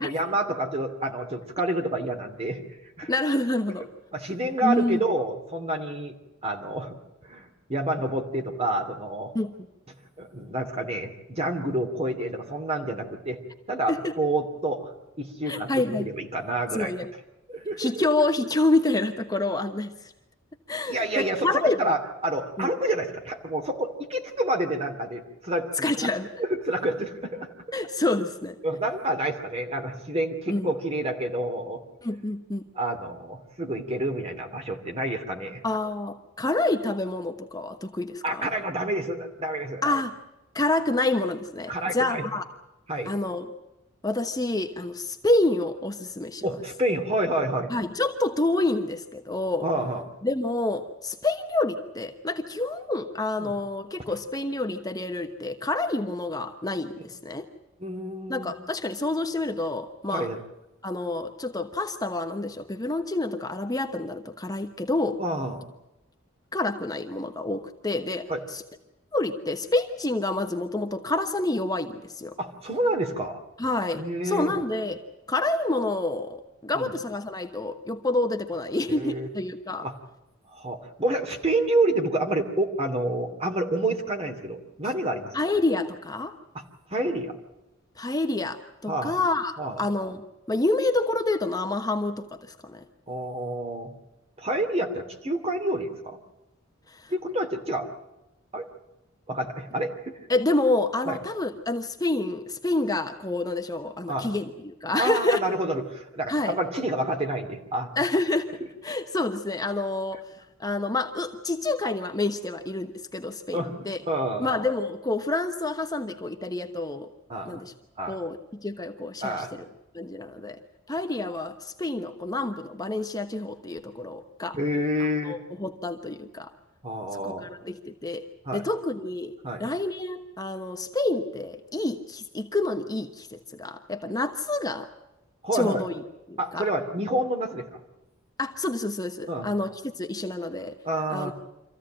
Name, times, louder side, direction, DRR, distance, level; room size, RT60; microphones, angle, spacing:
voice 1, 0.0-2.6 3.0-3.1 4.1-6.1 6.4-7.0 7.2-9.3 10.2-13.4 13.7-14.9 15.2-16.9 17.5-17.9 20.9-26.1 26.4-27.5 28.6-31.8 32.7-35.6 38.2-39.8 41.7-42.3 42.9-43.2 46.4-47.7 49.6-50.0 53.4-53.5 57.0-57.1 57.8-58.5 60.1-60.4 65.2-65.7 68.3-68.4 72.4-73.4 73.9-74.5 76.7-77.0 78.9-79.3 79.8-79.9 80.5-85.3 86.5-86.6 86.9-87.3 88.9-89.2 89.6-89.8 93.1-93.9 94.4-96.2 97.1-97.9 98.5-98.7 99.3-100.2 101.0-101.2 104.1-104.3 104.9-107.9 113.5-114.5 117.3-117.6 118.0-118.2 119.2-119.5 124.5-125.4 126.8-127.5 128.4-128.6 129.4-129.7 135.4-135.9 136.4-137.8 139.3-139.5 140.8-141.3, right 1 dB, 30° right, 5 dB, 2.9 m, -28 dB
voice 2, 3.1-3.9 4.6-5.0 9.3-9.5 13.9-14.1 15.5-16.1 16.7-17.1 17.8-20.1 20.7-21.8 22.6-22.7 25.8-26.3 27.7-28.6 30.5-30.7 32.0-32.6 35.6-38.5 39.8-40.2 40.5-42.4 43.0-43.5 44.0-46.4 47.7-49.7 50.2-57.4 58.3-60.3 60.8-65.2 66.5-68.6 69.1-72.4 73.6-75.0 75.3-79.9 85.3-86.3 88.0-92.8 96.9-97.1 100.3-105.6 106.3-106.5 108.0-108.5 108.8-110.3 110.6-114.0 114.4-117.1 117.4-117.7 118.1-119.5 119.9-120.6 120.9-124.6 125.2-126.5 127.1-128.3 128.5-129.3 129.6-134.9 135.5-135.9 136.3-136.7 138.4-140.8 141.1-141.3, left 2 dB, 20° left, 6 dB, 1.1 m, -28 dB
26.0 x 15.5 x 8.9 m, 0.97 s
head